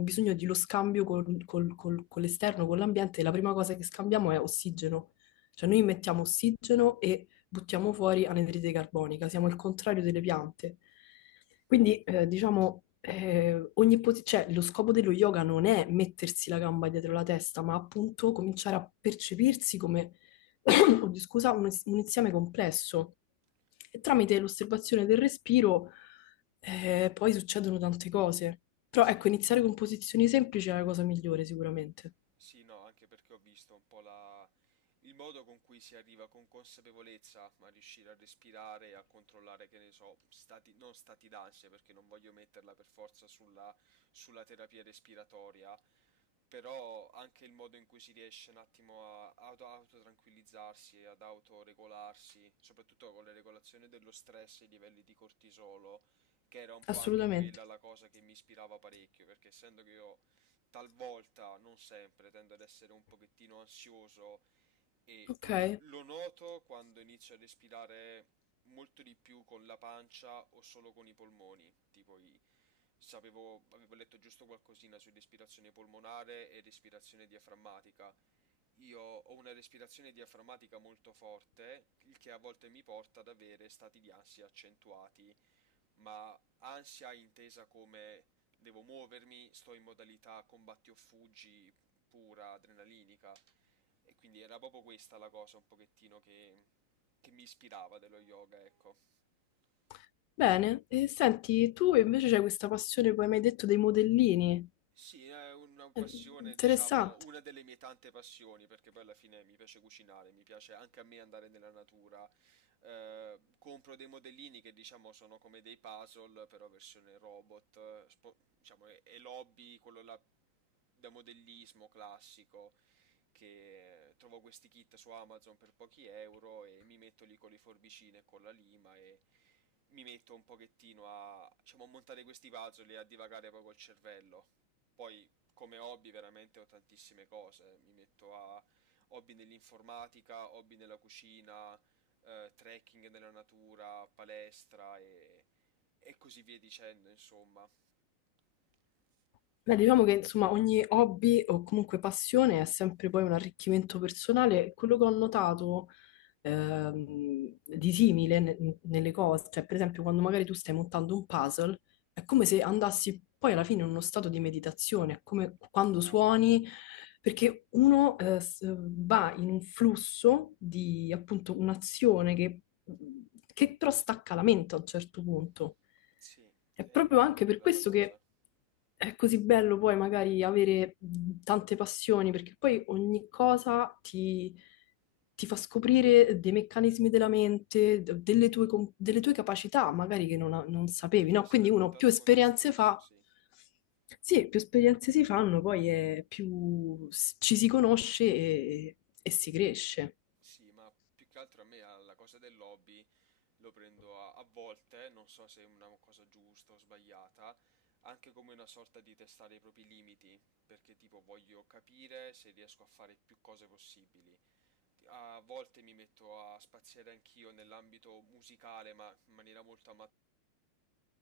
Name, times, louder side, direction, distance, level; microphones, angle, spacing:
voice 1, 0.0-5.1 5.6-7.2 7.5-10.8 11.1-11.2 11.7-20.1 20.7-23.1 23.9-26.2 26.6-28.6 28.9-31.9 56.9-57.5 65.4-65.8 99.9-100.0 100.4-104.7 106.0-106.1 106.4-107.1 149.7-155.9 156.4-161.8 162.2-172.6 172.9-173.2 173.6-175.7 176.8-178.1 179.0-184.6 185.4-193.0 194.3-198.9 199.3-200.1, left 16 dB, 90° left, 0.9 m, -28 dB
voice 2, 23.9-24.3 29.0-29.3 32.4-46.2 46.5-68.3 68.7-78.2 78.8-88.2 88.6-91.7 92.1-96.7 97.2-99.2 105.0-120.3 121.0-134.5 135.0-135.3 135.6-145.4 146.0-147.8 165.9-166.5 176.2-176.5 176.8-178.2 191.2-192.3 192.6-193.2 200.4-213.2 213.4-220.1, right 8 dB, 40° right, 2.0 m, -54 dB
omnidirectional pair, 2.4 m